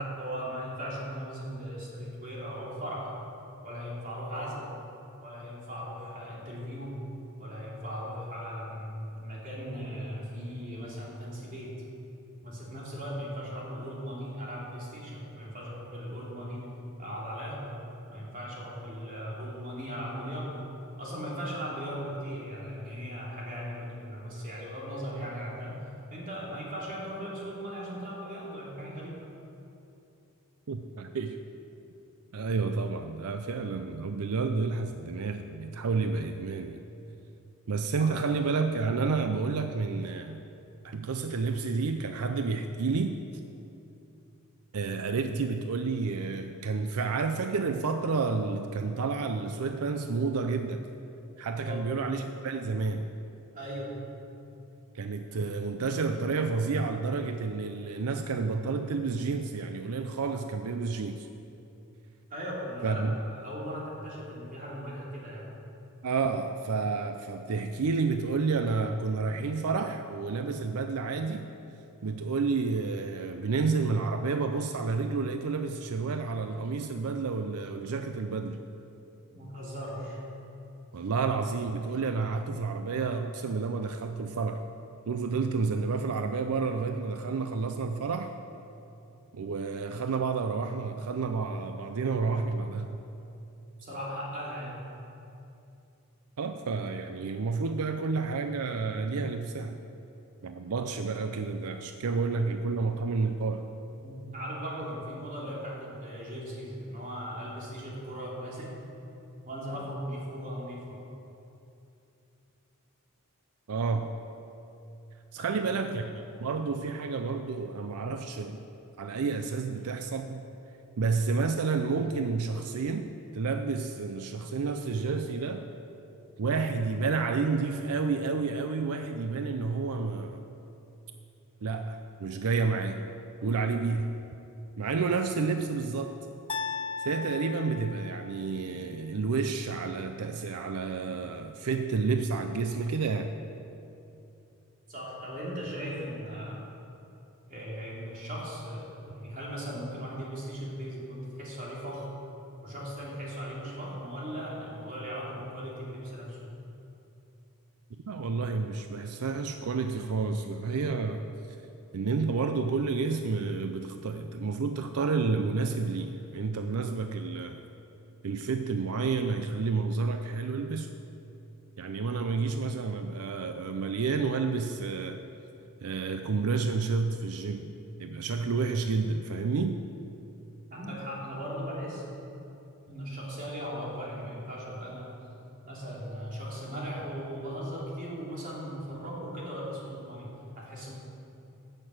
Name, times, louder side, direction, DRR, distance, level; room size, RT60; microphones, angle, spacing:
voice 1, 0.0-3.1 3.6-4.7 5.2-7.1 7.4-11.7 12.4-16.7 17.0-17.7 18.1-20.6 21.0-25.8 26.1-29.3 38.0-38.1 51.6-51.9 53.5-54.0 62.3-65.5 79.3-80.2 93.8-94.8 103.9-108.7 109.5-111.0 115.4-115.9 144.9-146.6 147.5-152.1 152.6-156.5 180.7-182.0 182.9-185.1 185.6-190.3 190.5-190.9, equal, 40° right, -5 dB, 3.0 m, -38 dB
voice 2, 30.7-31.4 32.3-36.8 37.7-40.4 40.8-43.2 44.7-50.9 51.4-53.1 54.9-61.3 62.8-63.1 66.0-71.5 72.0-78.6 80.9-84.6 85.1-88.3 89.3-92.9 96.4-99.8 100.4-103.7 113.7-114.2 115.3-118.6 119.0-120.5 121.0-125.7 126.4-130.4 131.6-133.0 133.4-134.2 134.8-136.2 137.0-143.3 158.1-161.3 161.9-167.6 168.2-170.9 171.8-175.2 175.8-177.7 178.0-179.8, right 4 dB, 85° right, 7 dB, 0.5 m, -30 dB
sound 1, 136.5-138.6, left 5 dB, 25° left, 0.6 m, -37 dB
12.0 x 6.7 x 7.9 m, 2.8 s
head